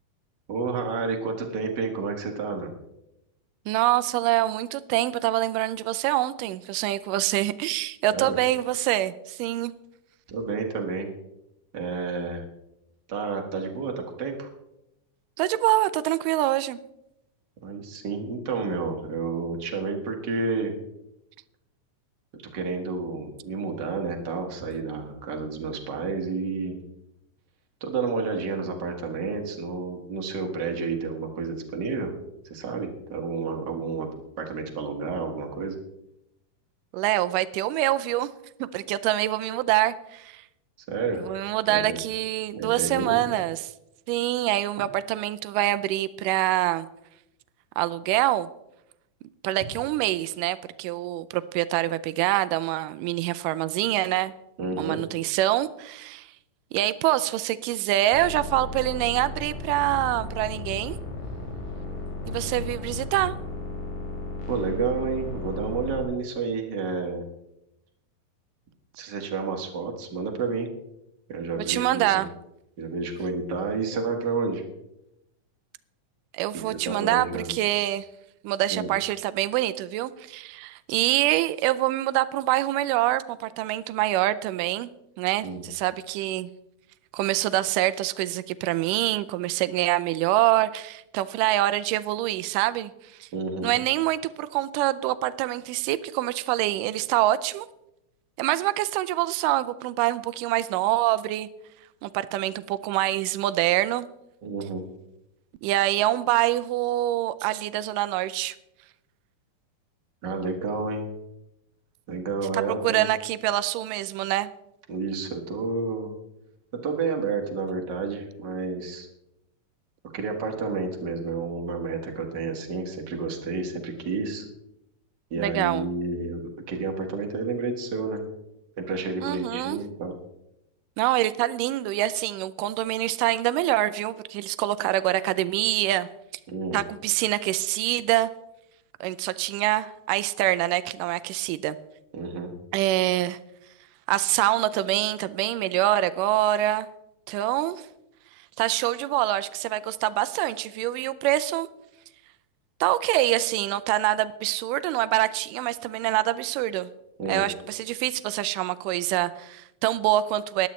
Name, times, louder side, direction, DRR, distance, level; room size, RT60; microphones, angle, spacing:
voice 1, 0.5-2.7 8.1-8.4 10.3-11.1 11.7-12.5 13.1-14.5 17.6-20.7 22.5-26.8 27.8-32.1 32.5-34.1 34.4-35.7 40.9-41.2 41.7-42.0 42.5-43.2 54.6-55.0 64.5-67.2 69.0-70.7 71.3-72.3 72.8-74.6 76.7-77.6 78.7-78.9 85.4-85.6 93.3-93.7 104.4-104.8 110.2-111.1 112.1-113.1 114.9-116.1 116.8-119.1 120.1-124.4 125.3-128.2 128.8-130.1 136.5-136.8 142.1-142.5 157.2-157.4, right 4 dB, 40° right, 2 dB, 1.8 m, -30 dB
voice 2, 3.7-9.7 15.4-16.8 36.9-38.3 38.6-40.4 41.3-43.7 44.1-46.9 47.8-48.5 49.4-54.3 54.8-56.3 56.7-61.0 62.3-63.3 71.7-72.3 76.3-78.1 78.4-84.9 85.2-86.5 87.1-92.9 93.2-93.3 93.6-97.7 98.4-101.5 102.0-104.1 105.6-108.6 112.5-114.5 125.4-125.9 129.2-129.8 131.0-136.1 136.7-138.3 139.0-141.8 142.7-143.4 144.1-146.9 147.3-147.8 148.6-151.7 152.8-156.9 157.3-160.7, right 15 dB, 85° right, 14 dB, 2.2 m, -25 dB
sound 1, 58.1-66.0, left 3 dB, 75° left, 4.3 m, -35 dB
19.0 x 11.5 x 3.1 m, 0.85 s
omnidirectional pair, 3.8 m